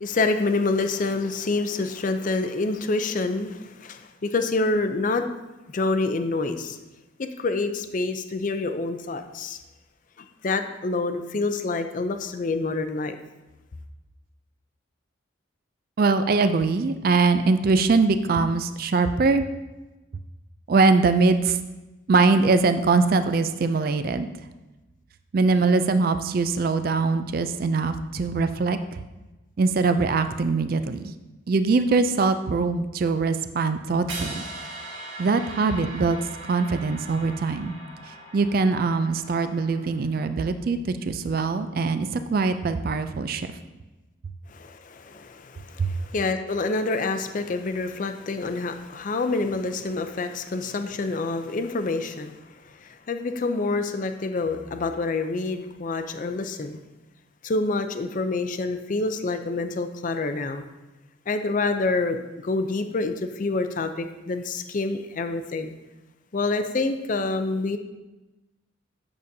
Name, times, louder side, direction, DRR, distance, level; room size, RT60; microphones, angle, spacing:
voice 1, 0.0-5.3 5.7-6.8 7.2-9.6 10.2-13.2 44.5-56.8 57.4-60.6 61.3-65.7 66.3-67.8, left 3 dB, 40° left, 8 dB, 0.4 m, -27 dB
voice 2, 16.0-19.4 20.7-21.6 22.1-24.3 25.3-29.0 29.6-31.1 31.5-34.4 35.2-36.2 36.5-37.7 38.3-43.5 45.8-45.9, right 4 dB, 45° right, 10 dB, 0.3 m, -22 dB
Ting Becken Long, 34.1-40.2, right 2 dB, 70° right, 1.6 m, -40 dB
8.7 x 6.7 x 2.7 m, 1.1 s
head